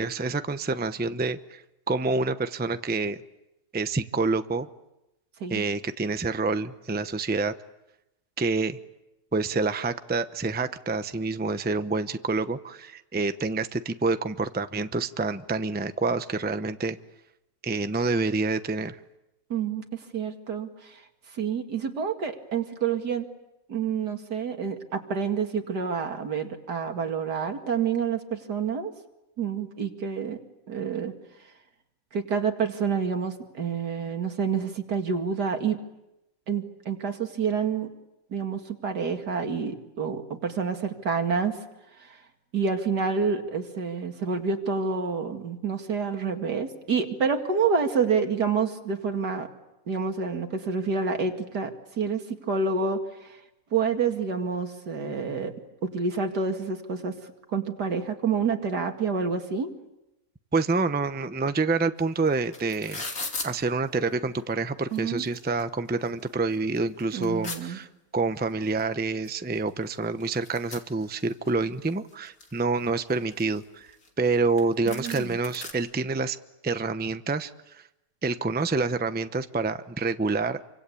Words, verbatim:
esa, esa consternación de cómo una persona que es psicólogo, Sí, eh, que tiene ese rol en la sociedad, que pues se la jacta, se jacta a sí mismo de ser un buen psicólogo, eh, tenga este tipo de comportamientos tan, tan inadecuados que realmente eh, no debería de tener. mm, es cierto. Sí, y supongo que en psicología, mm, no sé, eh, aprendes, yo creo, a ver, a valorar también a las personas, mm, y que, eh, que cada persona, digamos, eh, no sé, necesita ayuda y en, en caso si eran, digamos, su pareja y, o, o personas cercanas y al final eh, se, se volvió todo, no sé, al revés. Y, pero ¿cómo va eso de, digamos, de forma, digamos, en lo que se refiere a la ética? Si eres psicólogo, puedes, digamos, eh, utilizar todas esas cosas con tu pareja como una terapia o algo así. Pues no, no, no no llegar al punto de, de hacer una terapia con tu pareja, porque eso Ujú. sí está completamente prohibido, incluso Mm, con familiares eh, o personas muy cercanas a tu círculo íntimo, no, no es permitido. Pero digamos que al mm, menos él tiene las herramientas, él conoce las herramientas para regular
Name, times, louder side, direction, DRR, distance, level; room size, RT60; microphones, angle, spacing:
voice 1, 0.0-1.6 1.9-3.2 3.7-4.7 5.5-7.5 8.4-8.8 9.3-17.0 17.6-19.0 60.5-63.2 63.4-67.9 68.1-73.9 74.2-76.4 76.6-77.5 78.2-80.7, right 3 dB, 10° right, 10 dB, 0.6 m, -27 dB
voice 2, 19.5-21.0 21.3-23.3 23.7-28.9 29.4-30.4 30.7-31.1 32.1-35.8 36.5-37.9 38.3-41.6 42.0-42.2 42.5-49.5 49.9-51.7 52.0-53.4 53.7-55.5 55.8-57.2 57.5-59.7 64.9-65.3 67.1-67.8 74.9-75.4, right 5 dB, 80° right, 5 dB, 2.8 m, -28 dB
sound 1, 62.0-62.1 62.3-63.5 64.4-64.5 64.8-65.6 66.1-66.2 66.5-67.6 68.8-68.9 69.2-69.3 69.6-71.5 71.9-72.6 73.1-74.3 74.6-74.7 74.9-75.7, left 3 dB, 60° left, 3.5 m, -37 dB
28.0 x 25.0 x 8.5 m, 0.92 s
omnidirectional pair, 1.7 m